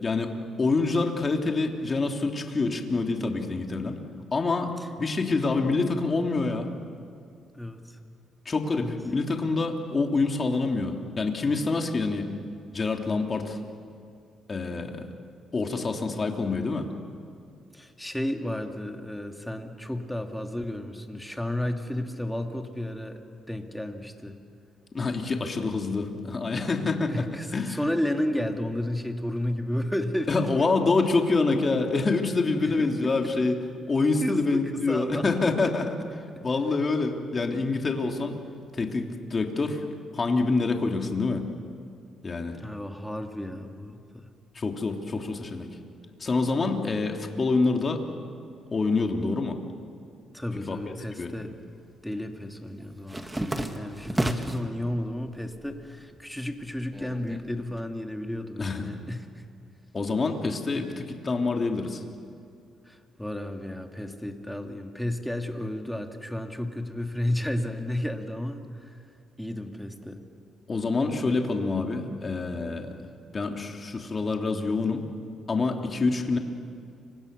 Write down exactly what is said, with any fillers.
Yani oyuncular kaliteli jenerasyon çıkıyor. Çıkmıyor değil tabii ki de İngiltere'den. Ama bir şekilde abi milli takım olmuyor ya. Evet. Çok garip. Milli takımda o uyum sağlanamıyor. Yani kim istemez ki yani Gerrard, Lampard ee, orta sahasına sahip olmayı değil mi? Şey vardı, e, sen çok daha fazla görmüşsün. Sean Wright Phillips ile Walcott bir ara denk gelmişti. İki aşırı hızlı. Sonra Lennon geldi, onların şey torunu gibi böyle. Wow, o çok iyi örnek ya. Üçü de birbirine benziyor abi şey. Oyun stili benziyor. Vallahi öyle. Yani İngiltere'de olsan teknik direktör hangi birini nereye koyacaksın değil mi? Yani. Abi harbi ya. Çok zor, çok zor seçenek. Sen o zaman e, futbol oyunları da oynuyordun, doğru mu? Tabii tabii. PES'te deli PES oynuyordum. Yani FIFA hiçbir zaman iyi olmadım ama PES'te küçücük bir çocukken büyükleri falan yenebiliyordum. Yani. O zaman PES'te bir tık iddiam var diyebiliriz. Var abi ya, PES'te iddialıyım. PES gerçi öldü artık, şu an çok kötü bir franchise haline geldi ama iyiydim PES'te. O zaman şöyle yapalım abi. Ee, ben şu, şu sıralar biraz yoğunum ama iki üç güne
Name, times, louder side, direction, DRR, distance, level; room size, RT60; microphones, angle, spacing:
voice 1, 0.0-4.0 4.3-4.7 5.0-6.7 8.4-12.3 12.7-13.6 14.5-15.1 15.5-16.9 24.9-27.2 27.5-27.8 30.3-33.6 33.9-35.9 36.4-38.4 38.7-39.8 40.1-41.5 42.2-42.6 44.5-45.7 46.2-48.0 48.7-49.6 50.7-50.8 51.2-51.3 58.6-58.9 59.9-62.0 70.7-73.1 73.3-75.1 75.5-76.4, left 3 dB, 35° left, 3 dB, 3.2 m, -26 dB
voice 2, 7.5-8.0 8.7-9.0 17.7-23.2 23.5-24.4 27.1-30.7 32.6-33.1 34.2-35.7 42.6-44.3 50.3-51.6 52.0-59.4 62.9-69.0 69.4-70.2, left 1 dB, 5° left, 4 dB, 2.5 m, -32 dB
sound 1, 50.8-51.6 51.9-54.7 55.2-55.8 56.1-57.8, right 1 dB, 10° right, 2.0 m, -33 dB
30.0 x 25.5 x 6.9 m, 2.4 s
cardioid pair, 90°, 0 cm